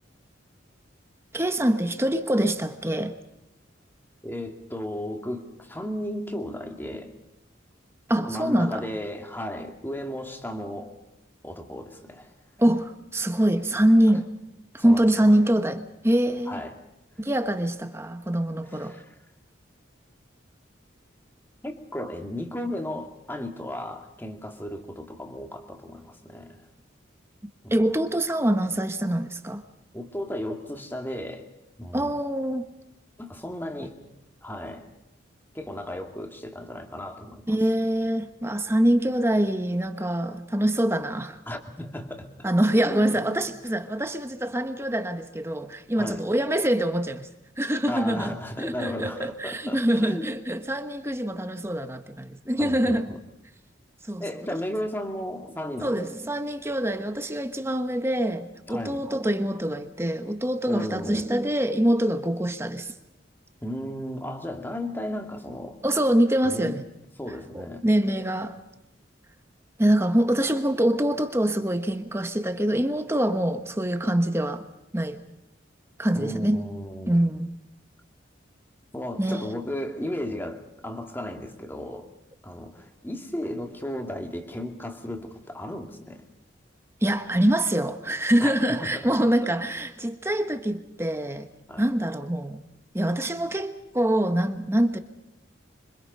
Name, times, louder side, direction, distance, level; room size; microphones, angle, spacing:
voice 1, 1.3-3.1 8.1-8.9 12.6-14.3 14.7-16.6 17.2-19.0 27.7-29.6 31.9-32.6 37.5-41.4 42.4-47.3 47.6-53.1 54.1-54.2 55.8-62.9 65.8-66.8 67.5-68.6 69.8-74.6 74.9-75.2 76.0-76.6 77.1-77.5 79.2-79.4 87.0-91.5 91.8-92.6 92.9-95.0, right 1 dB, 15° right, 1.1 m, -24 dB
voice 2, 4.2-7.1 8.2-11.0 11.4-12.3 14.8-15.4 16.5-16.7 18.7-19.1 21.6-26.7 27.6-27.7 29.9-31.5 31.8-32.1 33.2-34.0 34.4-34.9 35.5-37.6 41.5-42.3 42.8-43.2 46.0-46.2 47.9-50.3 52.6-53.2 54.2-56.0 58.7-59.0 60.7-61.3 63.6-65.8 66.4-66.8 67.2-67.9 76.1-77.2 78.9-82.1 82.4-86.2 88.4-89.1 91.7-91.9, left 1 dB, 10° left, 2.3 m, -35 dB
26.0 x 25.5 x 5.5 m
head